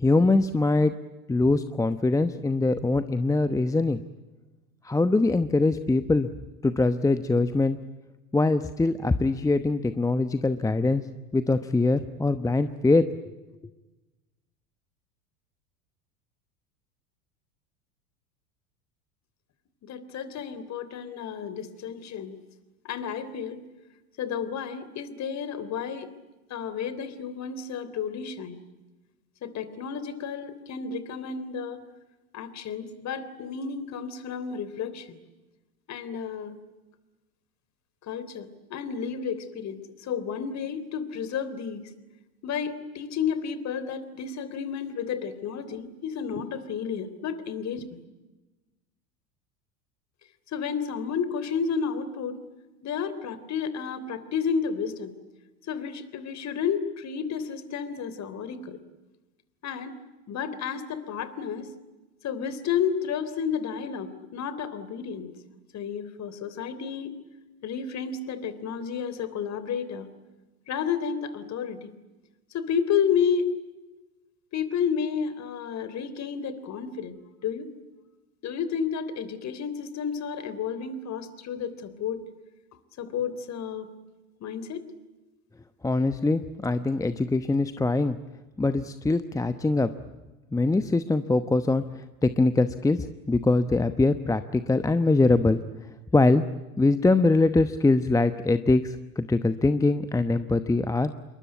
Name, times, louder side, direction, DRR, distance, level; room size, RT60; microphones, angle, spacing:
voice 1, 0.0-0.9 1.3-4.0 4.8-6.3 6.6-7.8 8.3-11.0 11.3-13.1 85.8-88.2 88.6-89.9 90.5-95.6 96.1-96.4 96.8-101.1, left 2 dB, 5° left, 11 dB, 0.9 m, -23 dB
voice 2, 19.8-22.4 22.9-23.6 24.2-26.1 26.5-28.6 29.4-31.8 32.3-35.2 35.9-36.6 38.1-41.9 42.4-48.0 50.5-52.4 52.8-55.1 55.7-58.8 59.6-59.9 60.3-61.7 62.2-65.3 65.7-67.1 67.6-70.1 70.7-71.9 72.5-73.5 74.5-77.7 78.4-82.2 83.0-83.9 84.4-84.8, left 7 dB, 35° left, 13 dB, 3.4 m, -31 dB
28.0 x 23.0 x 9.4 m, 1.1 s
figure-of-eight pair, 80°, 45 cm